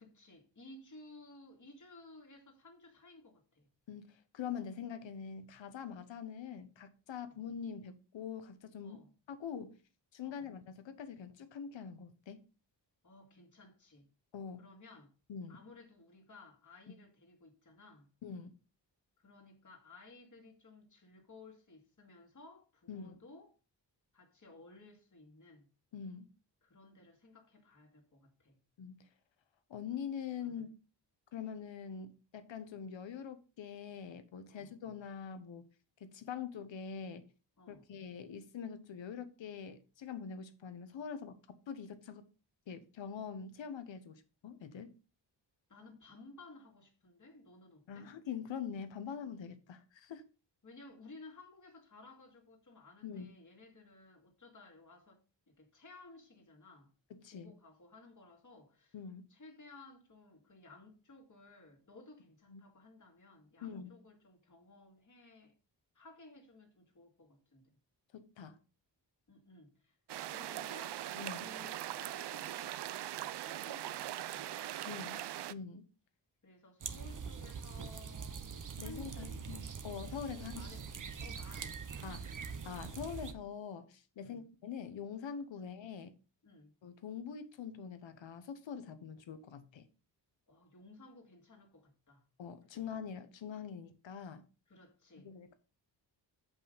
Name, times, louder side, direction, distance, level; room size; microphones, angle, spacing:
voice 1, 0.0-3.7 7.3-7.4 8.8-9.1 10.2-10.5 13.0-14.1 14.6-15.1 15.5-18.1 19.2-23.5 24.1-25.7 26.6-28.6 30.4-30.5 34.5-34.7 37.6-37.8 45.7-48.1 50.6-55.2 55.5-56.9 57.3-59.0 59.3-65.6 65.9-67.8 69.3-70.0 70.2-71.0 71.3-75.4 76.4-78.4 78.8-79.4 79.8-80.0 80.3-80.9 81.2-82.1 84.2-84.4 85.6-85.7 86.4-86.7 90.5-92.2 92.7-92.9 94.7-95.3, left 2 dB, 40° left, 2.4 m, -57 dB
voice 2, 3.9-9.0 9.3-9.8 10.1-12.5 14.3-14.6 15.3-15.6 18.2-18.5 22.9-23.2 25.9-26.3 28.8-29.0 29.7-30.7 31.3-35.7 36.0-37.3 37.7-42.3 42.7-44.9 47.9-50.3 53.0-53.3 57.1-57.5 58.9-59.3 62.5-62.6 63.6-63.9 68.1-68.6 71.1-71.5 74.9-75.2 75.5-75.9 78.8-80.8 82.0-82.2 82.6-86.1 86.8-89.9 92.4-94.5 95.2-95.5, left 7 dB, 85° left, 1.1 m, -44 dB
sound 1, 70.1-75.5, right 13 dB, 70° right, 0.5 m, -41 dB
sound 2, 76.8-83.3, right 6 dB, 45° right, 0.9 m, -43 dB
7.2 x 5.6 x 5.2 m
wide cardioid pair, 110°, 44 cm